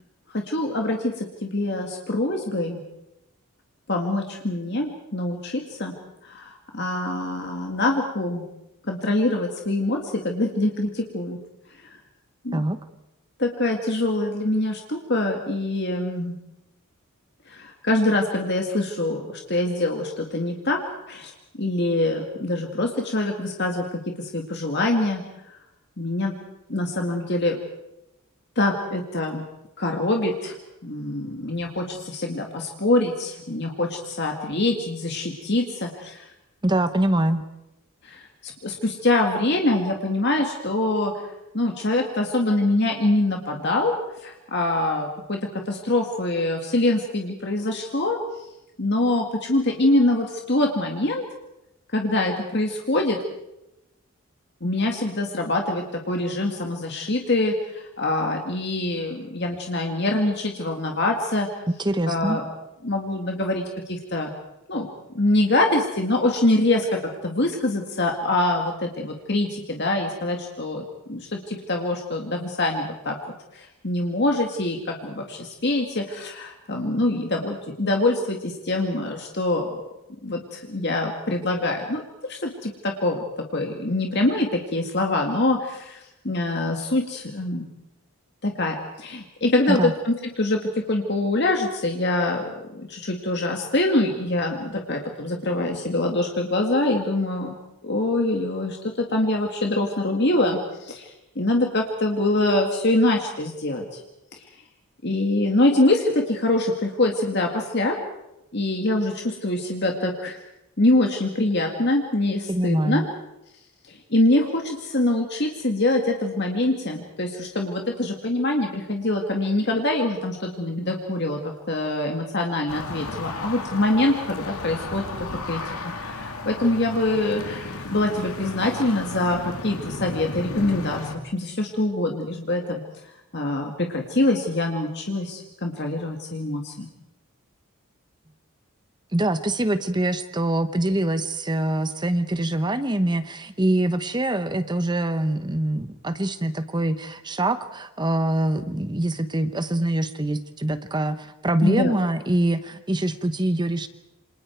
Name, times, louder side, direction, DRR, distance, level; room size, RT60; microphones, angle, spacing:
voice 1, 0.3-2.8 3.9-5.9 6.2-8.4 8.9-11.4 11.8-12.0 12.4-12.6 13.4-16.4 17.5-20.8 21.1-25.2 26.0-26.3 26.7-27.6 28.6-29.4 29.8-30.5 30.8-36.3 38.0-41.2 41.5-43.9 44.2-45.4 45.7-48.2 48.8-51.2 51.9-53.2 54.6-61.5 62.1-62.4 62.8-64.3 64.7-64.9 65.1-66.8 67.2-70.8 71.1-73.2 73.5-79.8 80.2-87.7 88.4-97.5 97.8-104.0 104.3-104.4 105.0-108.0 108.5-110.4 110.8-113.0 113.9-125.0 125.5-131.0 131.3-132.8 133.3-136.9 151.6-151.9, left 2 dB, 50° left, 2 dB, 2.1 m, -24 dB
voice 2, 36.6-37.4 61.8-62.4 89.7-89.9 112.5-113.1 139.1-153.9, right 1 dB, 20° right, 11 dB, 1.0 m, -24 dB
sound 1, 122.7-131.2, left 2 dB, 80° left, 2.6 m, -34 dB
28.0 x 27.0 x 4.7 m, 0.90 s
head